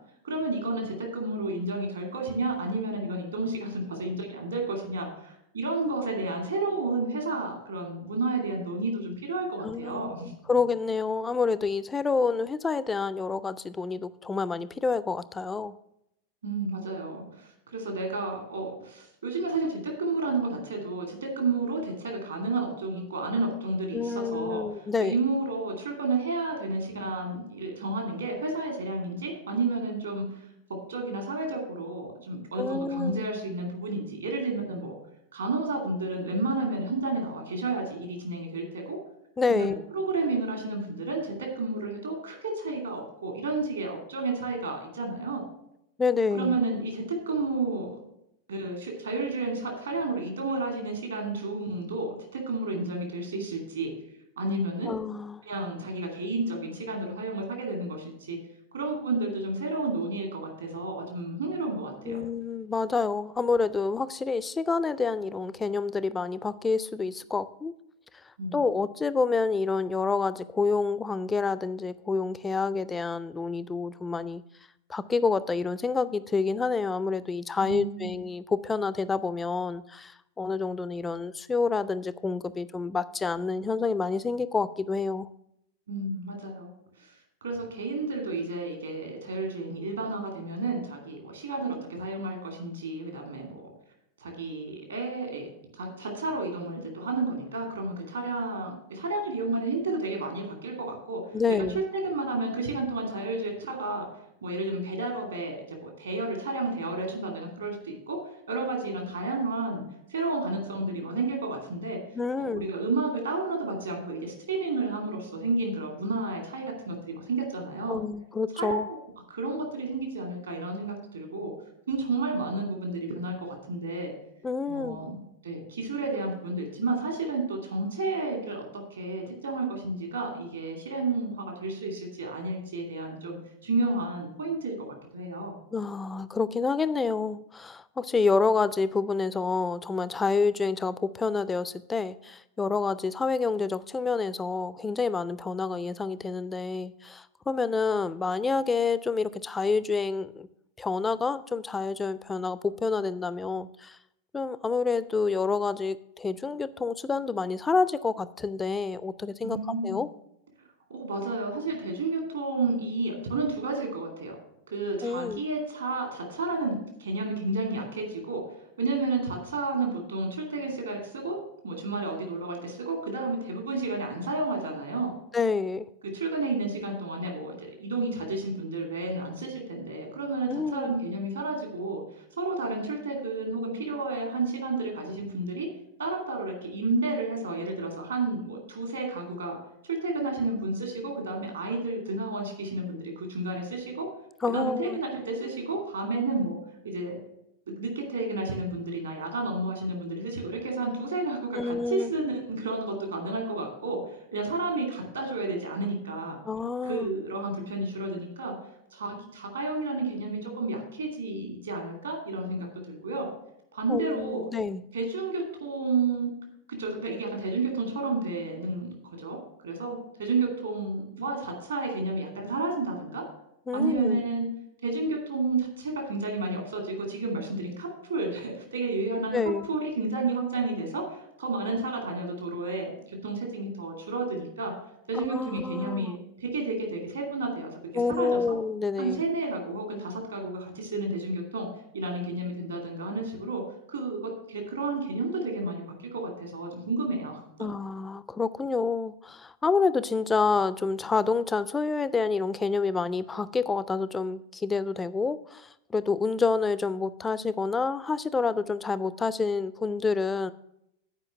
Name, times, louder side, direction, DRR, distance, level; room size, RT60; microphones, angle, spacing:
voice 1, 0.2-10.3 16.4-24.6 25.0-30.5 30.9-34.9 35.3-39.0 39.5-45.4 46.3-48.1 48.5-53.9 54.4-54.9 55.5-58.4 58.7-62.2 68.4-68.6 77.6-78.2 85.9-87.1 87.4-93.6 94.2-95.5 95.8-101.2 101.5-104.1 104.4-109.8 110.1-112.0 112.4-118.0 118.5-119.0 119.3-121.5 121.9-124.1 124.7-125.2 125.4-134.7 135.1-135.6 159.4-160.0 160.9-164.3 164.7-168.4 168.8-171.4 171.6-175.1 176.1-185.7 186.0-189.6 189.9-194.1 194.5-196.6 196.8-197.2 197.7-206.4 206.8-208.5 208.9-213.3 213.7-214.4 214.9-216.3 216.7-219.4 219.6-223.2 223.7-224.5 224.8-229.4 229.7-234.7 235.1-238.6 239.0-241.7 241.9-243.6 243.9-247.4, right 3 dB, 70° right, 2 dB, 2.3 m, -31 dB
voice 2, 9.6-15.8 23.9-25.1 32.6-33.3 39.4-39.8 46.0-46.6 54.9-55.4 62.1-67.7 68.5-74.4 74.9-85.3 101.3-101.8 112.1-112.7 117.9-118.9 124.4-125.0 135.7-150.5 150.8-154.0 154.3-160.1 165.0-165.4 175.3-175.9 180.5-181.0 194.4-195.0 201.6-202.1 206.4-207.1 213.9-214.8 223.7-224.2 229.3-229.7 235.1-236.1 237.9-239.2 247.6-260.5, left 4 dB, 15° left, 15 dB, 0.4 m, -28 dB
8.2 x 5.0 x 7.4 m, 0.79 s
figure-of-eight pair, 90°, 0 cm